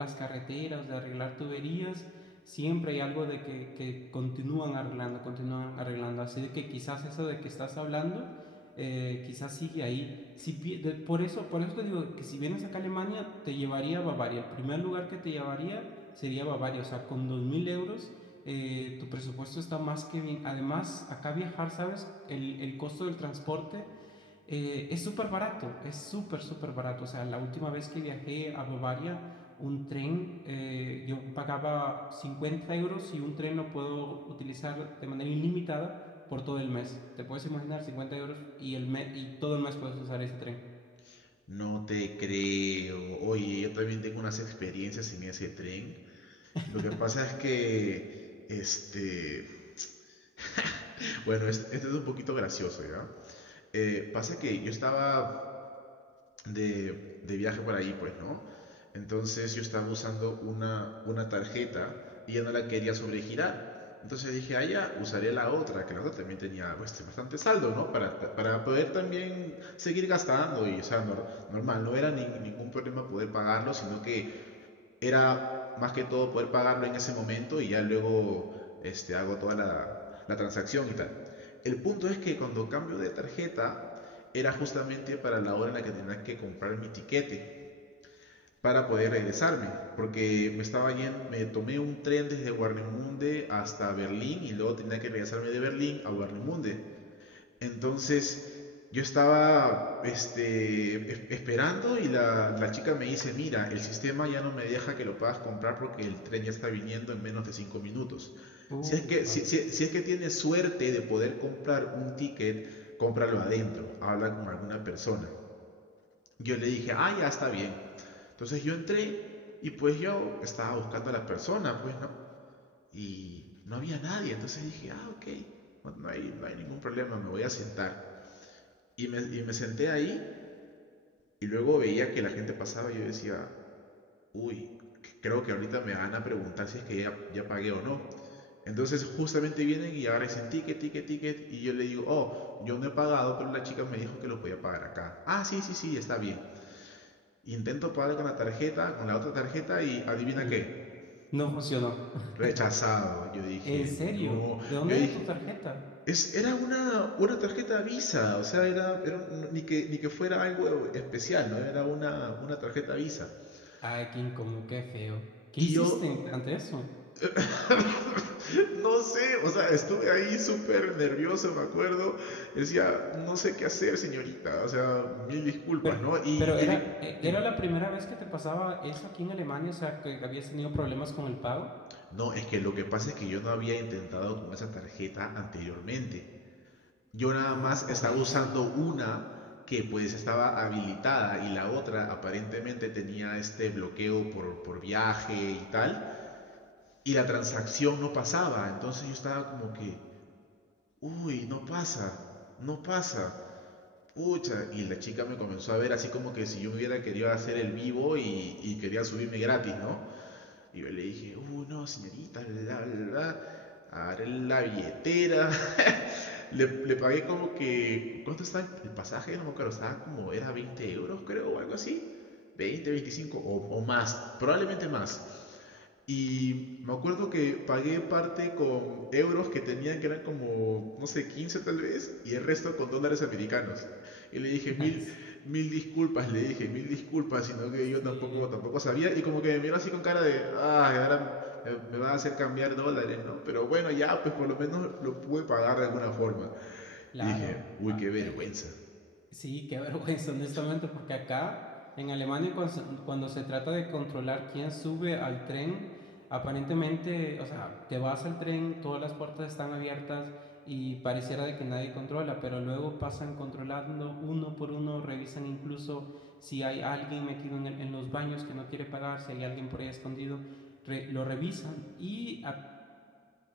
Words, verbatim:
las carreteras, de arreglar tuberías, siempre hay algo de que, que continúan arreglando, continúan arreglando. Así de que quizás eso de que estás hablando, eh, quizás sigue ahí. Si, de, por, eso, por eso te digo que si vienes acá a Alemania, te llevaría a Bavaria. El primer lugar que te llevaría sería Bavaria. O sea, con dos mil euros eh, tu presupuesto está más que bien. Además, acá viajar, ¿sabes? El, el costo del transporte eh, es súper barato. Es súper, súper barato. O sea, la última vez que viajé a Bavaria, un tren, eh, yo pagaba cincuenta euros y un tren lo puedo utilizar de manera ilimitada por todo el mes. ¿Te puedes imaginar? cincuenta euros y, el mes, y todo el mes puedes usar ese tren. No te creo. Oye, yo también tengo unas experiencias en ese tren. Lo que pasa es que, este, bueno, esto es un poquito gracioso, ¿ya? Eh, pasa que yo estaba de, de viaje por ahí, pues, ¿no? Entonces yo estaba usando una, una tarjeta y ya no la quería sobregirar. Entonces dije, ah, ya, usaré la otra, que la otra también tenía pues, bastante saldo, ¿no? Para, para poder también seguir gastando. Y, o sea, no, normal, no era ni, ningún problema poder pagarlo, sino que era más que todo poder pagarlo en ese momento y ya luego este, hago toda la, la transacción y tal. El punto es que cuando cambio de tarjeta, era justamente para la hora en la que tenía que comprar mi tiquete para poder regresarme, porque me estaba yendo, me tomé un tren desde Warnemünde hasta Berlín y luego tenía que regresarme de Berlín a Warnemünde. Entonces yo estaba este, esperando y la, la chica me dice, mira, el sistema ya no me deja que lo puedas comprar porque el tren ya está viniendo en menos de cinco minutos. Uh, si, es que, si, si, si es que tienes suerte de poder comprar un ticket, cómpralo adentro, habla con alguna persona. Yo le dije, ah, ya está bien. Entonces yo entré y pues yo estaba buscando a la persona, pues, ¿no? Y no había nadie, entonces dije, ah, ok, no, no, hay, no hay ningún problema, me voy a sentar. Y me, y me senté ahí y luego veía que la gente pasaba y yo decía, uy, creo que ahorita me van a preguntar si es que ya, ya pagué o no. Entonces justamente vienen y ahora dicen ticket, ticket, ticket y yo le digo, oh, yo no he pagado, pero la chica me dijo que lo podía pagar acá. Ah, sí, sí, sí, está bien. Intento pagar con la tarjeta, con la otra tarjeta y adivina qué. No funcionó. Rechazado. Yo dije. ¿En serio? No. ¿De dónde era tu tarjeta? Es, era una, una tarjeta Visa, o sea, era, era ni, que, ni que fuera algo especial, ¿no? Era una, una tarjeta Visa. Ay, qué incómodo, qué feo. ¿Qué y hiciste yo, ante eso? No sé, o sea, estuve ahí súper nervioso, me acuerdo. Decía, no sé qué hacer, señorita, o sea, mil disculpas, pero, ¿no? Y, pero era, y, ¿era la primera vez que te pasaba eso aquí en Alemania? O sea, que habías tenido problemas con el pago. No, es que lo que pasa es que yo no había intentado con esa tarjeta anteriormente. Yo nada más estaba usando una que pues estaba habilitada y la otra aparentemente tenía este bloqueo por, por viaje y tal. Y la transacción no pasaba, entonces yo estaba como que, uy, no pasa, no pasa, pucha, y la chica me comenzó a ver así como que si yo hubiera querido hacer el vivo y, y quería subirme gratis, ¿no? Y yo le dije, uy, no, señorita, bla, bla, bla, agarré la billetera, le, le pagué como que, ¿cuánto está el pasaje? No me acuerdo, estaba como, era veinte euros creo, o algo así, veinte, veinticinco, o, o más, probablemente más. Y me acuerdo que pagué parte con euros que tenían que eran como, no sé, quince tal vez, y el resto con dólares americanos. Y le dije, mil, mil disculpas, le dije, mil disculpas, sino que yo tampoco, tampoco sabía. Y como que me miró así con cara de, ah, ahora me, me va a hacer cambiar dólares, ¿no? Pero bueno, ya, pues por lo menos lo pude pagar de alguna forma. Claro. Y dije, uy, qué vergüenza. Sí, qué vergüenza, honestamente, porque acá en Alemania cuando, cuando se trata de controlar quién sube al tren, aparentemente, o sea, te vas al tren, todas las puertas están abiertas y pareciera de que nadie controla, pero luego pasan controlando uno por uno, revisan incluso si hay alguien metido en, el, en los baños que no quiere pagar, si hay alguien por ahí escondido, re, lo revisan y a,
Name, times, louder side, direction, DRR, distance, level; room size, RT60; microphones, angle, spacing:
voice 1, 0.0-8.3 8.8-10.1 10.4-15.9 16.2-18.1 18.5-29.3 29.6-35.9 36.3-40.6 46.5-47.0 108.7-109.4 150.4-150.7 151.3-152.3 153.6-155.8 163.8-165.3 165.5-166.9 175.8-176.0 176.4-181.7 187.5-188.5 234.8-234.9 238.0-238.5 247.1-247.6 247.9-248.5 249.3-251.6 252.0-260.3 260.7-270.4 270.8-272.5, left 1 dB, 25° left, 4 dB, 1.0 m, -35 dB
voice 2, 41.5-45.9 46.7-48.0 48.5-49.4 49.8-49.9 50.4-55.3 56.4-57.0 57.2-58.4 58.9-61.9 62.3-63.6 64.0-74.5 75.0-75.4 75.8-78.5 78.8-81.1 81.4-83.8 84.3-87.4 88.6-96.8 97.3-98.4 98.9-108.6 108.8-115.3 116.4-119.1 119.6-122.1 122.9-125.4 125.8-127.9 129.0-130.2 131.4-133.5 134.3-134.6 135.0-138.0 138.6-146.4 146.7-147.1 147.5-150.7 152.4-155.1 156.1-163.8 165.6-166.0 167.2-176.8 177.2-177.4 182.1-186.2 187.1-189.2 189.7-196.2 197.1-200.0 201.0-202.2 202.6-203.3 204.2-210.5 210.7-213.6 213.9-218.7 219.0-222.0 222.6-224.1 224.4-241.3 241.6-248.7, left 2 dB, 80° left, 7 dB, 1.1 m, -31 dB
28.5 x 10.5 x 4.8 m, 2.2 s
head